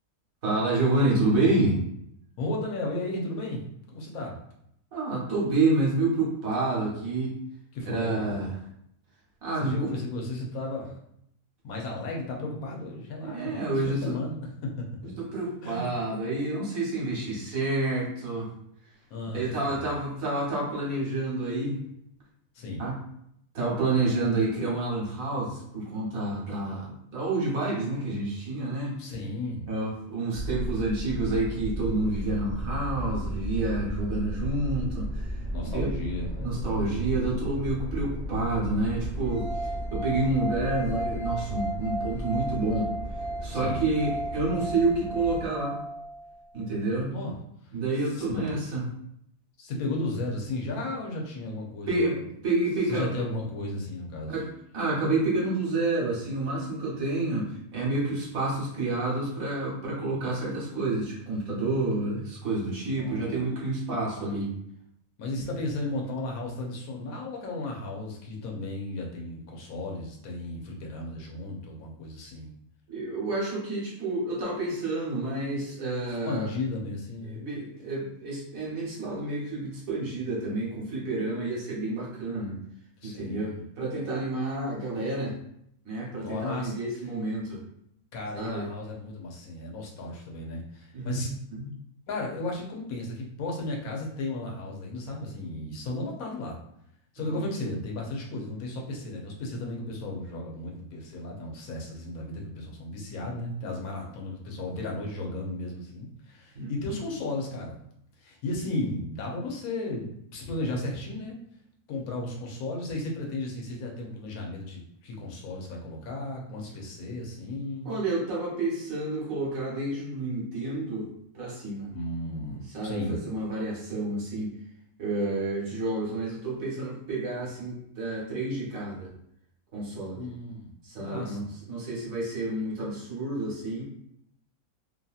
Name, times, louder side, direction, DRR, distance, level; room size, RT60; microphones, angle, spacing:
voice 1, 0.4-1.8 4.9-7.3 7.9-8.6 9.4-9.9 13.2-14.2 15.2-18.5 19.3-21.8 22.8-22.9 23.5-29.0 29.7-35.4 35.7-35.9 36.4-42.9 43.4-45.8 46.5-47.1 47.7-48.8 51.9-52.2 52.4-53.2 54.3-54.5 54.7-64.5 72.9-76.5 77.2-82.6 83.0-85.4 85.8-87.6 88.3-88.7 90.9-91.7 97.2-97.5 106.5-106.7 117.8-121.1 121.3-121.9 122.6-124.5 125.0-129.1 129.7-130.3 130.8-133.8, right 2 dB, 70° right, -4 dB, 1.3 m, -29 dB
voice 2, 2.4-3.6 3.9-4.4 7.7-8.4 9.6-10.9 11.6-14.9 15.6-15.9 19.1-19.9 22.5-22.8 29.0-29.7 35.5-36.9 43.5-43.8 47.1-47.3 48.2-48.4 49.6-52.2 52.9-54.4 62.9-63.5 65.2-72.5 76.1-77.4 83.0-83.6 86.2-86.7 88.1-91.3 92.1-96.6 97.1-107.8 108.2-111.4 111.9-117.9 121.9-123.2 130.2-130.7 131.0-131.4, left 2 dB, 75° left, -1 dB, 1.1 m, -34 dB
sound 1, 30.3-45.5, equal, 10° right, 0.6 m, -35 dB
sound 2, 39.3-46.4, right 2 dB, 50° left, 0.7 m, -35 dB
2.9 x 2.7 x 2.3 m, 0.72 s
omnidirectional pair, 1.6 m